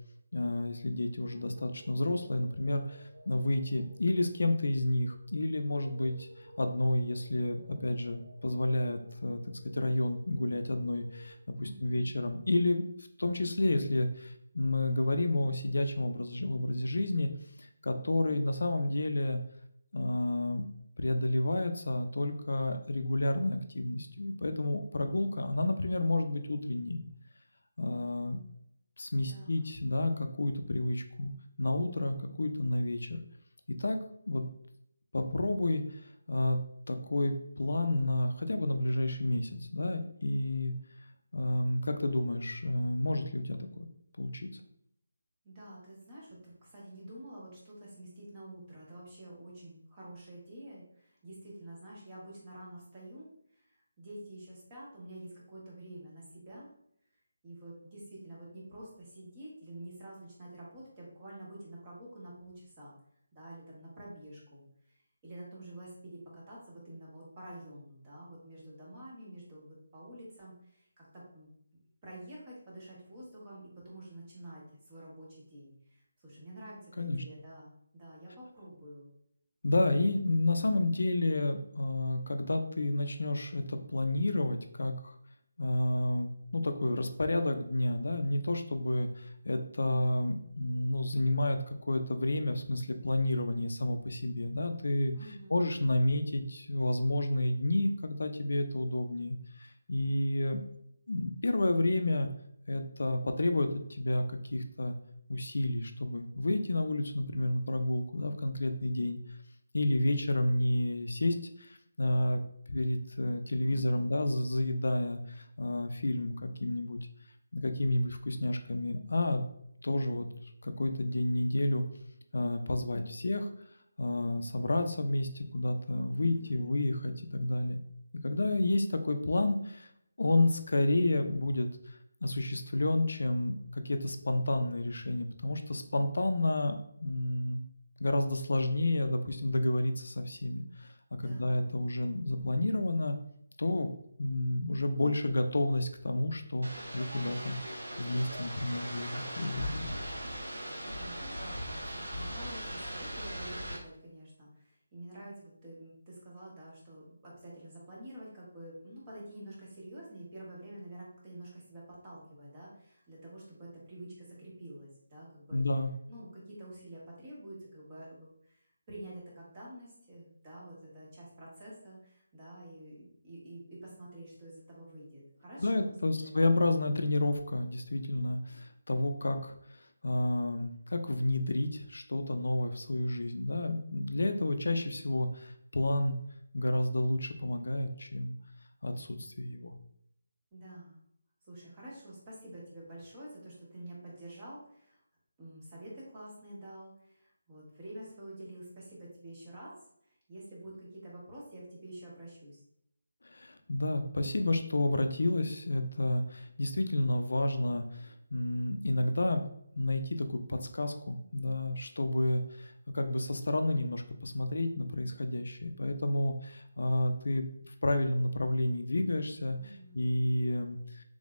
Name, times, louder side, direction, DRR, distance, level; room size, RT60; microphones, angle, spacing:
voice 1, 0.3-6.3 6.6-9.4 9.7-12.8 13.2-17.3 17.6-19.4 19.9-20.7 21.0-27.0 27.8-28.4 29.0-31.3 31.6-33.2 33.8-34.0 34.3-34.4 35.1-36.0 36.3-36.6 36.9-40.7 41.3-43.9 44.2-44.5 77.0-77.2 79.6-85.2 85.6-95.1 95.5-100.6 101.1-102.3 102.7-104.2 104.5-105.0 105.3-109.2 109.7-112.4 112.7-117.0 117.5-119.4 119.8-120.3 120.6-121.8 122.3-123.5 124.0-127.8 128.2-129.9 130.2-137.6 138.0-140.9 141.2-143.2 143.6-143.9 144.2-149.9 165.5-165.9 175.6-186.2 186.5-188.3 188.8-189.7 203.2-209.4 209.8-219.6 219.9-221.0, left 1 dB, 75° left, 7 dB, 0.4 m, -30 dB
sound 1, 1.2-11.3, right 1 dB, 40° right, 1.4 m, -55 dB
voice 2, 11.5-12.2 29.2-29.8 45.4-56.7 57.4-62.9 63.3-64.6 65.2-71.5 72.0-79.1 95.1-95.6 113.6-114.2 126.1-126.7 141.2-141.7 150.8-165.6 166.1-175.9 176.2-176.3 190.5-191.0 191.4-195.0 195.4-199.7 200.3-202.6 219.6-220.0, right 1 dB, 25° right, -6 dB, 1.4 m, -48 dB
sound 2, 146.6-153.8, equal, 90° right, 1.0 m, -39 dB
3.4 x 3.4 x 2.5 m, 0.72 s
figure-of-eight pair, 165°, 0 cm